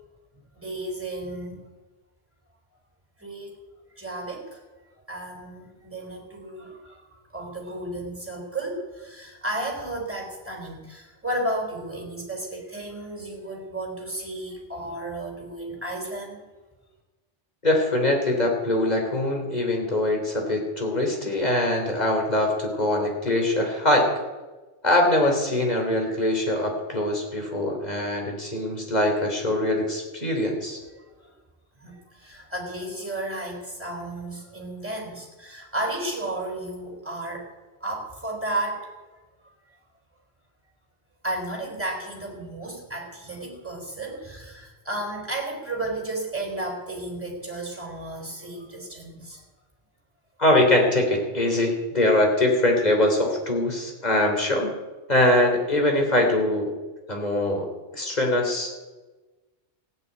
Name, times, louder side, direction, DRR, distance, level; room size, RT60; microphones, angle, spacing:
voice 1, 0.6-1.6 3.2-3.5 3.9-4.6 5.1-16.4 31.0-31.3 31.8-37.5 37.8-38.9 41.2-49.4, right 1 dB, 10° right, 0 dB, 4.3 m, -33 dB
voice 2, 17.6-24.1 24.8-30.8 50.4-54.7 55.1-56.7 57.1-58.7, left 1 dB, 35° left, 1 dB, 3.4 m, -23 dB
15.5 x 9.1 x 9.3 m, 1.2 s
omnidirectional pair, 1.2 m